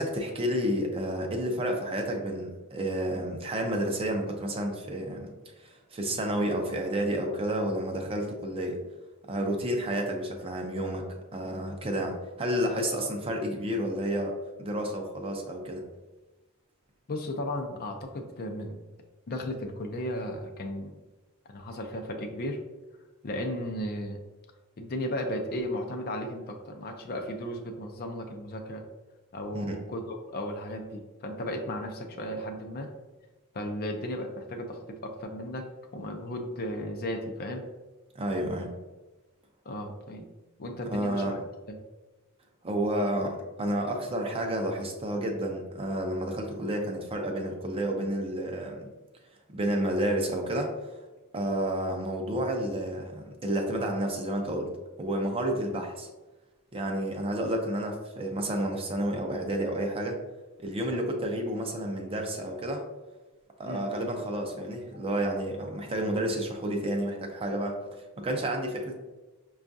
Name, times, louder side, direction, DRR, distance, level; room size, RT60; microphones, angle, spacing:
voice 1, 0.0-8.8 9.3-14.3 14.6-15.8 29.5-29.8 38.1-38.7 40.9-41.4 42.6-48.9 49.5-50.9 51.3-54.7 55.0-56.1 56.7-60.2 60.6-62.8 63.6-68.9, right 1 dB, 25° right, 2 dB, 0.5 m, -30 dB
voice 2, 17.1-18.8 19.3-20.9 21.5-22.6 23.2-24.2 24.8-28.8 29.3-32.9 33.5-35.7 35.9-37.6 39.7-40.2 40.6-41.4 41.7-41.8 63.6-63.9, left 1 dB, 45° left, 4 dB, 0.5 m, -35 dB
5.5 x 2.3 x 2.6 m, 1.2 s
head